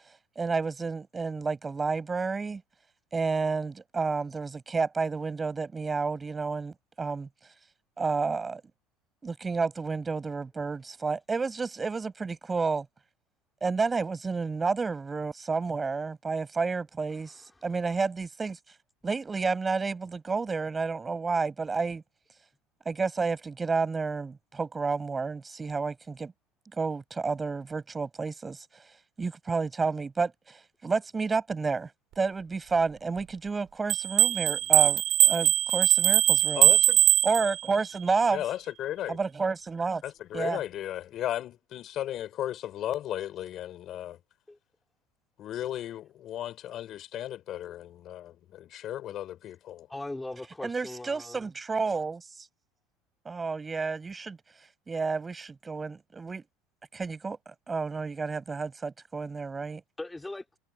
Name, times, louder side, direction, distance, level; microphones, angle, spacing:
voice 1, 0.4-2.6 3.1-7.3 8.0-8.6 9.2-12.9 13.6-18.6 19.0-22.0 22.8-26.3 26.7-28.6 29.2-31.9 32.2-36.7 37.2-38.4 39.1-40.0 40.3-40.6 50.6-52.5 53.2-54.4 54.9-56.4 56.9-59.8, right 4 dB, 15° right, 7.9 m, -30 dB
voice 2, 17.1-17.6 34.6-34.7 44.5-44.6 49.9-51.5 60.0-60.6, left 2 dB, 10° left, 4.1 m, -40 dB
sound 1, 33.9-37.9, right 14 dB, 50° right, 2.3 m, -21 dB
voice 3, 36.6-37.0 38.3-39.2 40.0-44.2 45.4-49.9, left 12 dB, 45° left, 6.1 m, -35 dB
supercardioid pair, 125°, 0 cm